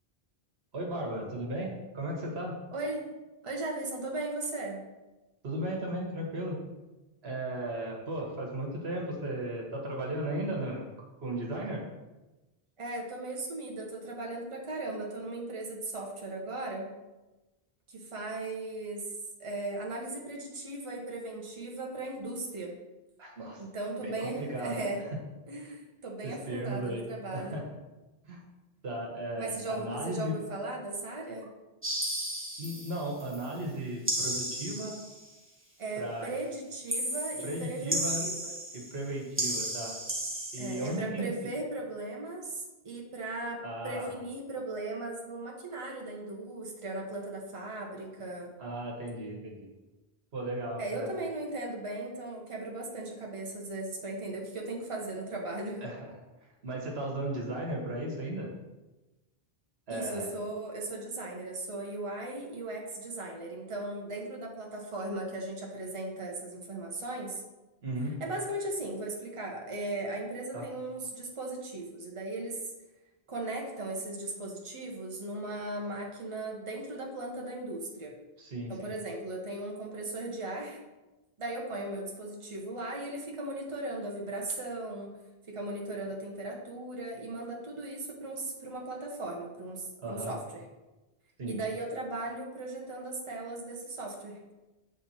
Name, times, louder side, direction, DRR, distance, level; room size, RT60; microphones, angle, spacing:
voice 1, 0.7-2.6 5.4-6.6 7.2-10.9 11.2-11.8 23.2-23.6 24.0-25.1 25.6-25.7 26.2-27.1 27.3-27.6 28.2-28.4 28.8-30.3 32.6-34.9 36.0-36.3 37.4-38.3 38.7-39.9 40.5-41.3 43.6-44.1 48.6-49.7 50.3-51.1 55.8-56.1 56.6-58.5 59.9-60.4 67.8-68.2 70.5-70.6 78.4-78.9 90.0-90.3 91.4-91.6, right 1 dB, 80° right, -1 dB, 1.5 m, -35 dB
voice 2, 2.7-3.1 3.4-4.8 12.8-16.9 17.9-19.0 19.4-22.7 23.6-25.0 25.5-27.6 29.4-31.5 35.8-38.5 40.6-48.5 50.8-55.9 59.9-67.4 68.2-72.6 73.3-78.1 78.7-80.8 81.4-85.1 85.5-90.6 91.4-94.4, right 2 dB, 30° right, -1 dB, 1.0 m, -37 dB
Water Dripping (Large Echo), 31.8-33.5 34.1-35.3 36.9-39.0 39.4-41.0, right 1 dB, 10° right, 1.2 m, -34 dB
7.8 x 3.5 x 4.2 m, 1.1 s
omnidirectional pair, 1.0 m